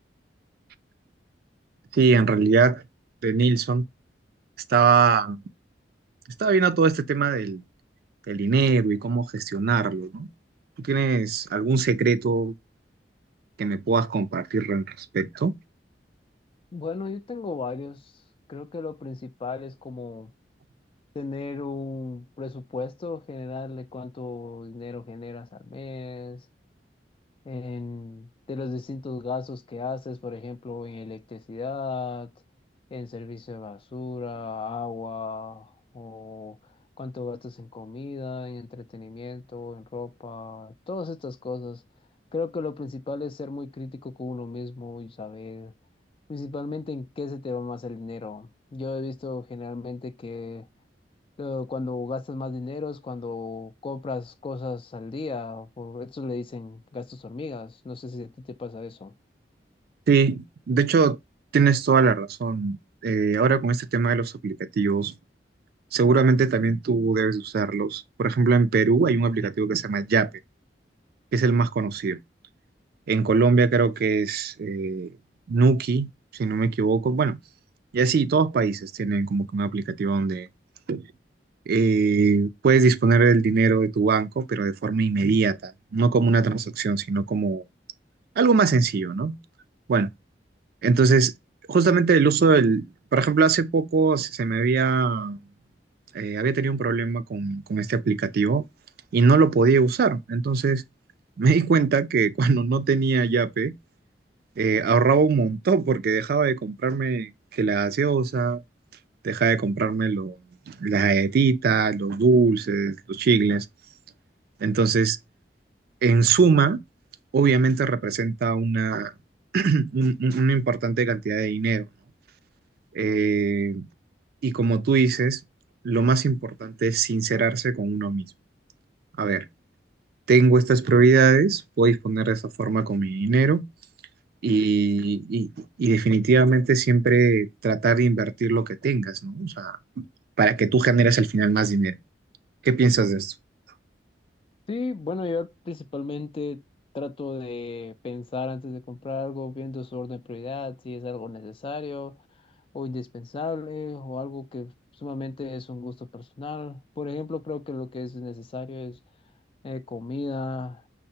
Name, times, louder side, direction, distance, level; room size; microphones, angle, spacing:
voice 1, 1.9-2.8 3.2-3.8 4.7-5.4 6.4-7.6 8.3-10.3 10.8-12.5 13.6-15.6 60.1-61.2 61.5-62.8 63.0-65.1 65.9-70.3 71.3-72.2 73.1-75.1 75.5-76.1 76.4-77.4 77.9-80.5 80.9-81.1 81.7-87.6 88.4-89.4 89.9-90.1 90.8-91.3 91.7-92.9 93.1-95.4 96.1-98.7 99.1-100.8 101.4-103.7 104.6-108.6 109.2-110.4 110.7-113.7 114.6-115.2 116.0-116.8 117.3-119.1 119.5-121.8 122.9-123.9 124.4-125.4 125.8-128.3 129.2-129.5 130.3-133.6 134.4-135.5 135.8-140.0 140.4-142.0 142.6-143.3, right 4 dB, 60° right, 0.4 m, -21 dB
voice 2, 16.7-18.0 18.5-20.3 21.2-26.4 27.5-32.3 32.9-36.6 37.0-41.8 42.3-45.7 46.3-50.7 51.4-59.1 144.7-146.6 146.9-152.2 152.7-154.7 155.0-159.0 159.6-160.8, left 3 dB, 30° left, 0.3 m, -34 dB
5.5 x 2.1 x 2.6 m
head